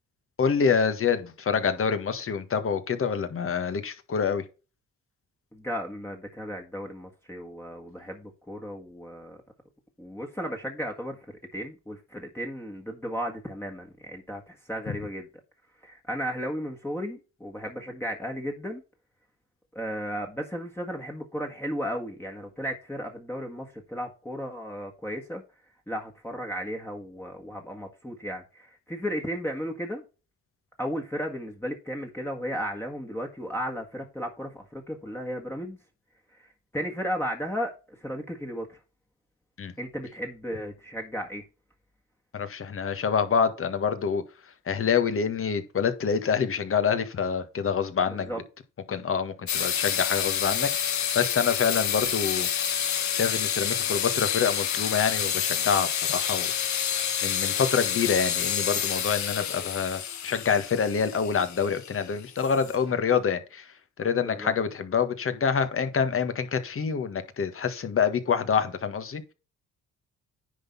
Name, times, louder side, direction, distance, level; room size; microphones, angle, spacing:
voice 1, 0.4-4.4 14.9-15.0 39.6-39.7 42.3-44.2 44.7-48.3 48.9-50.7 51.1-52.5 53.1-56.5 57.2-63.7 64.0-69.2, left 6 dB, 45° left, 1.6 m, -26 dB
voice 2, 5.5-9.4 10.0-11.2 11.5-15.3 15.8-18.8 19.7-25.4 25.9-30.0 30.8-35.8 36.3-38.8 39.8-41.4 48.1-48.4 64.2-64.5, equal, 10° left, 1.8 m, -34 dB
sound 1, 49.5-62.9, left 9 dB, 65° left, 1.8 m, -28 dB
10.0 x 4.1 x 5.5 m
cardioid pair, 90°, 30 cm